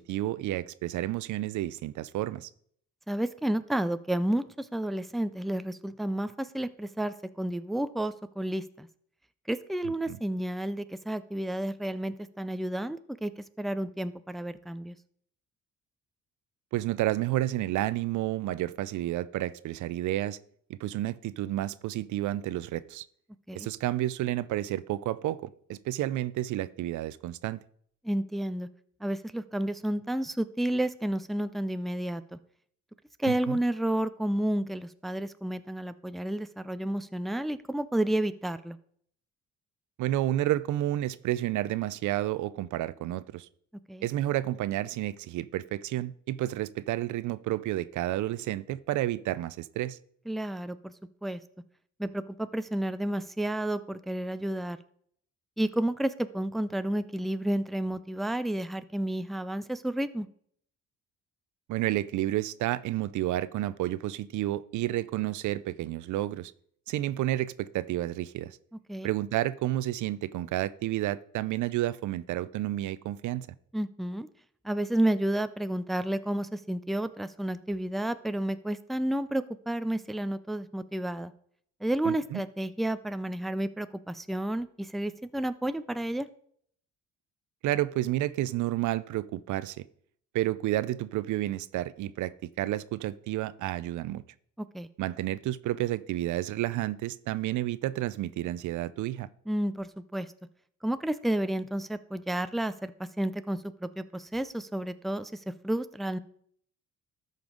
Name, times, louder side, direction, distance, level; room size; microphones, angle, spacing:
voice 1, 0.0-2.5 9.8-10.2 16.7-20.4 20.7-23.1 23.5-27.6 33.3-33.6 40.0-43.5 44.0-50.0 61.7-66.5 66.9-68.6 69.0-73.5 82.0-82.4 87.6-89.8 90.3-94.2 95.0-99.3, right 14 dB, 75° right, 0.5 m, -30 dB
voice 2, 3.1-8.9 9.5-15.0 23.5-23.7 28.0-28.7 29.0-32.4 33.2-38.8 43.9-44.1 50.3-50.9 51.2-51.4 52.0-54.8 55.6-60.3 68.9-69.1 73.7-74.3 74.6-81.3 81.8-86.3 94.6-94.9 99.5-100.3 100.8-102.9 103.2-106.2, right 1 dB, ahead, 0.4 m, -31 dB
13.0 x 5.4 x 3.9 m
cardioid pair, 90°, 30 cm